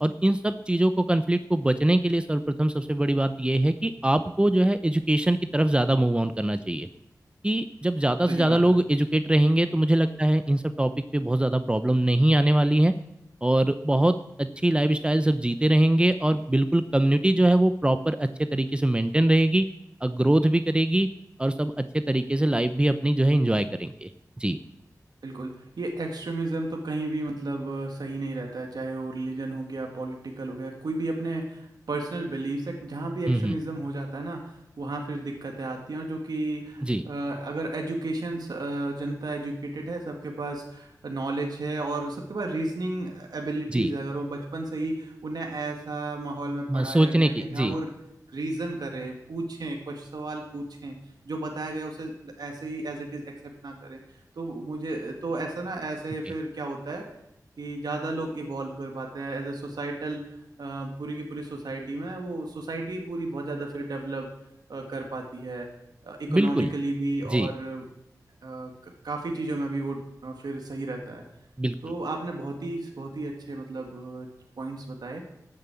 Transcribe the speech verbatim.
और इन सब चीज़ों को कॉन्फ्लिक्ट को बचने के लिए सर्वप्रथम सबसे बड़ी बात ये है कि आपको जो है एजुकेशन की तरफ ज़्यादा मूव ऑन करना चाहिए, कि जब ज़्यादा से ज़्यादा लोग एजुकेट रहेंगे तो मुझे लगता है इन सब टॉपिक पे बहुत ज़्यादा प्रॉब्लम नहीं आने वाली है और बहुत अच्छी लाइफ़स्टाइल सब जीते रहेंगे और बिल्कुल कम्युनिटी जो है वो प्रॉपर अच्छे तरीके से मेंटेन रहेगी और ग्रोथ भी करेगी और सब अच्छे तरीके से लाइफ़ भी अपनी जो है एन्जॉय करेंगे। जी। बिल्कुल, ये एक्सट्रीमिज़्म तो कहीं भी मतलब अ, सही नहीं रहता है, चाहे वो रिलीजन हो गया, पॉलिटिकल हो गया, कोई भी अपने पर्सनल बिलीफ से जहाँ भी हुँ, हुँ। एक्सट्रीमिज़्म हो जाता है ना, वहाँ फिर दिक्कतें आती हैं। और जो कि जी। अ, अगर एजुकेशन स अ, जनता एजुकेटेड है, सबके पास नॉलेज है और सबके पास रीज़निंग जी। एबिलिटीज़ है, अगर वो बचपन से ही उन्हें ऐसा माहौल में हाँ, पढ़ाया सोचने गया की कि हाँ, जी। वो रीज़न करें, पूछें, कुछ सवाल पूछें, जो बताया गया उसे ऐसे ही एज़ इट इज़ एक्सेप्ट ना करें। तो मुझे तो ऐसा ना ऐसे ओके। फिर क्या होता है कि ज़्यादा लोग इवॉल्व कर पाते हैं एज अ सोसाइटल, अ, पूरी की पूरी सोसाइटी में वो सोसाइटी पूरी बहुत ज़्यादा फिर डेवलप कर पाती है, बिल्कुल। इकोनॉमिकली भी जी, और अ, क- काफ़ी चीज़ों में भी वो अ, फिर सही रहता है। बिल्कुल। तो आपने बहुत ही बहुत ही अच्छे मतलब पॉइंट्स बताए।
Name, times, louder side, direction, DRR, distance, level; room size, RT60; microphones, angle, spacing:
voice 1, 0.0-6.9 7.4-12.9 13.4-19.7 20.0-21.1 21.4-24.1 24.4-24.6 33.3-33.6 36.8-37.0 43.7-43.9 46.7-47.7 66.3-66.7 67.3-67.5 71.6-71.8, right 1 dB, 15° right, 10 dB, 0.6 m, -22 dB
voice 2, 8.3-8.6 25.2-47.9 48.3-50.9 51.2-54.0 54.4-57.1 57.6-64.3 64.7-65.7 66.0-67.9 68.4-71.2 71.8-74.3 74.6-75.3, right 2 dB, 90° right, 1 dB, 2.0 m, -33 dB
13.5 x 7.8 x 8.4 m, 0.82 s
wide cardioid pair, 85°, 7 cm